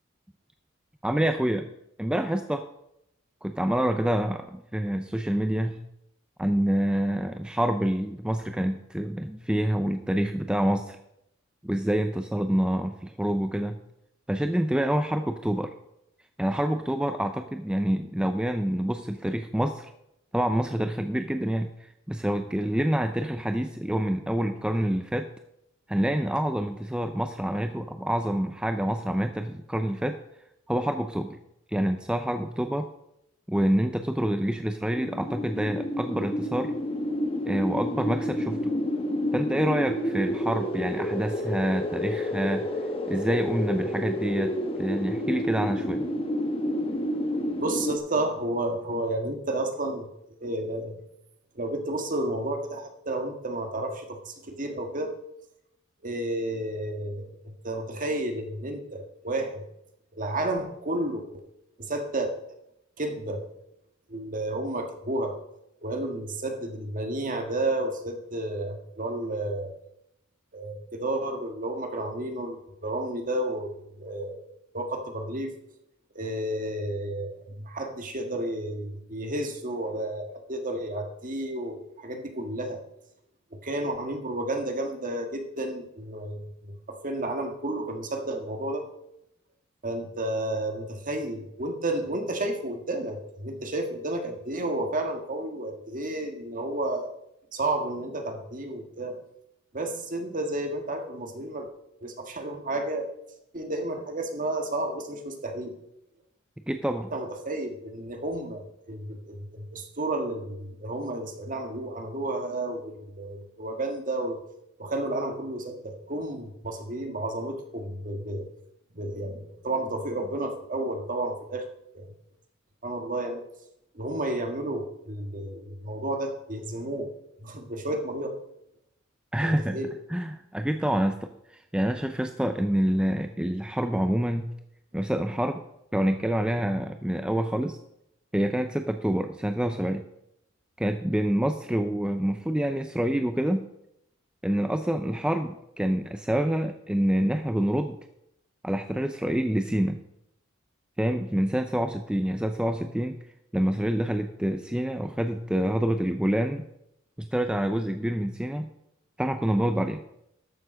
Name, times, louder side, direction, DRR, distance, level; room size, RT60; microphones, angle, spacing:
voice 1, 1.0-1.7 2.0-2.6 3.4-5.8 6.4-11.0 11.6-13.8 14.3-15.7 16.4-19.9 20.3-25.3 25.9-30.2 30.7-31.4 31.7-32.9 33.5-36.7 37.5-38.7 39.3-42.7 43.1-44.5 44.8-46.1 106.7-107.1 129.3-129.8 130.1-134.5 134.9-135.6 135.9-137.8 138.3-140.0 140.8-143.7 144.4-148.0 148.6-150.0 151.0-153.2 153.5-156.6 157.2-158.7 159.2-160.0, right 1 dB, 5° right, 7 dB, 0.4 m, -27 dB
sound 1, 34.9-48.0, equal, 25° left, 1.0 m, -29 dB
voice 2, 47.6-50.1 50.4-51.0 51.5-55.1 56.0-59.7 60.1-61.4 61.8-62.3 63.0-63.4 64.1-65.4 65.8-69.7 70.5-74.4 74.7-75.5 76.1-82.8 83.5-88.8 89.8-97.2 97.5-99.2 99.7-101.7 102.0-103.1 103.5-105.7 107.1-114.4 114.8-118.5 118.9-121.6 121.9-122.1 122.8-123.4 123.9-127.1 127.4-128.3 129.4-129.9, right 1 dB, 40° right, 4 dB, 1.6 m, -31 dB
12.5 x 7.1 x 5.2 m, 0.79 s
head